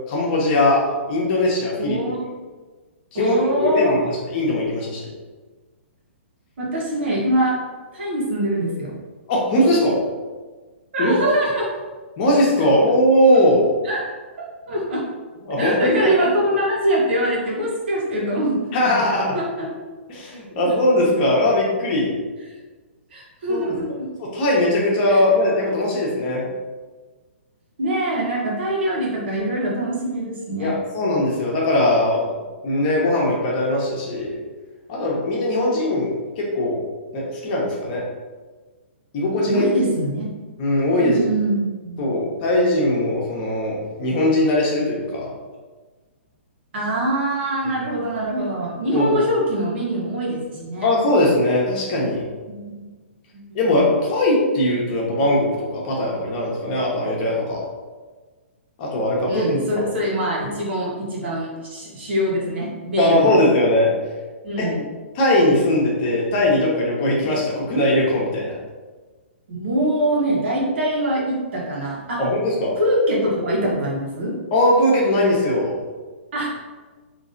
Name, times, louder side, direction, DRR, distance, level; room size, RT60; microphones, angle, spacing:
voice 1, 0.1-0.8 1.1-2.0 3.1-3.9 4.2-5.1 9.3-10.0 11.0-11.3 12.2-13.7 15.4-16.2 18.7-19.4 20.1-22.1 23.5-23.7 24.2-26.5 30.6-32.2 32.6-34.4 34.9-36.1 36.4-36.8 37.1-38.0 39.1-39.6 40.6-41.1 42.0-45.3 48.9-49.2 50.8-52.2 53.5-57.6 58.8-59.6 62.9-63.9 64.6-64.7 65.1-68.6 72.2-72.7 74.5-75.8, left 1 dB, 40° left, -3 dB, 1.0 m, -20 dB
voice 2, 1.8-2.2 3.1-4.1 6.6-7.5 7.9-8.9 10.9-11.6 13.8-14.0 14.4-15.0 15.6-18.5 19.3-19.7 23.1-24.1 25.1-25.2 27.8-30.8 39.5-40.3 41.0-42.1 46.7-50.9 52.5-52.9 53.5-53.6 59.3-63.3 64.4-64.8 69.5-72.2 72.8-74.3 76.3-76.5, right 1 dB, 65° right, -4 dB, 1.4 m, -23 dB
3.9 x 3.0 x 2.6 m, 1.3 s
hypercardioid pair, 135°, 7 cm